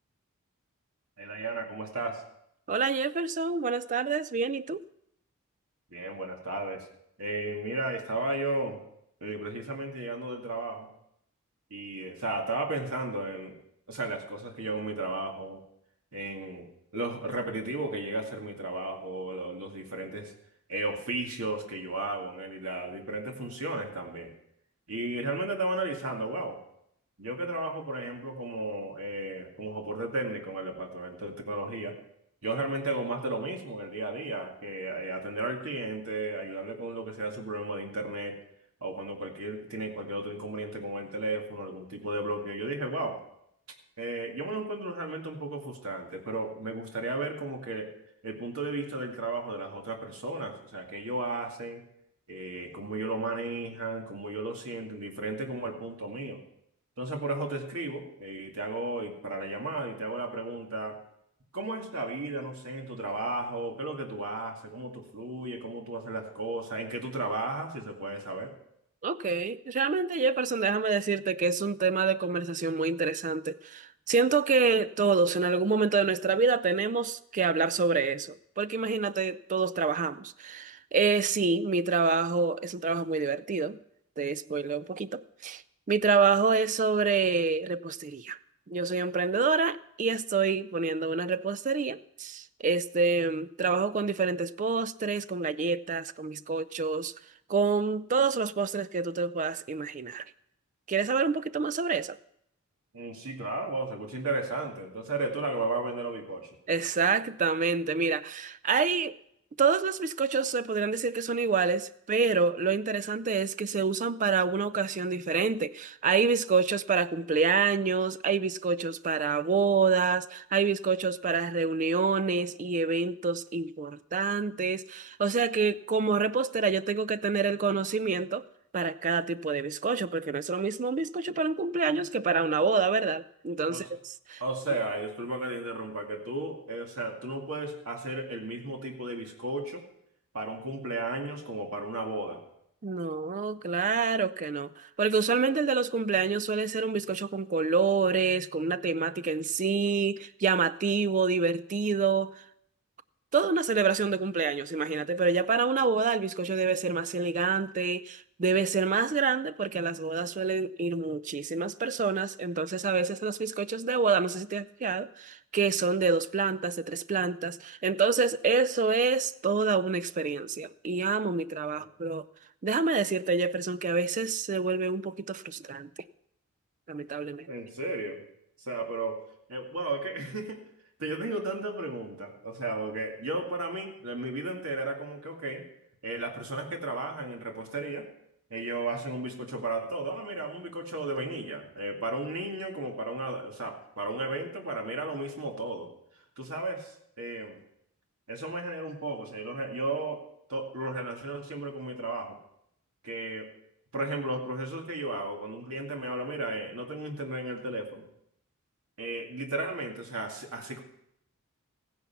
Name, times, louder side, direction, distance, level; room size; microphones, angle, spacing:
voice 1, 1.2-2.2 5.9-6.9 7.2-8.8 9.2-10.9 11.7-13.6 13.9-15.6 16.1-20.3 20.7-24.3 24.9-26.6 27.2-32.0 32.4-38.4 38.8-43.2 44.0-47.9 48.2-51.8 52.3-56.4 57.0-61.0 61.5-68.6 102.9-106.5 133.7-133.9 134.4-139.8 140.3-142.4 171.7-171.8 177.5-178.2 178.6-179.2 179.5-180.6 181.0-185.6 186.0-188.1 188.5-195.9 196.4-197.6 198.3-200.2 200.5-202.4 203.0-203.5 203.9-208.0 209.0-210.8, right 2 dB, 80° right, 2.3 m, -34 dB
voice 2, 2.7-4.8 69.0-83.8 84.2-85.6 85.9-88.4 88.7-97.1 97.5-100.3 100.9-102.2 106.7-109.1 109.6-128.4 128.7-134.4 142.8-152.4 153.3-172.3 172.6-175.9 176.9-177.5, right 5 dB, 35° right, 0.4 m, -27 dB
15.5 x 10.0 x 5.8 m
head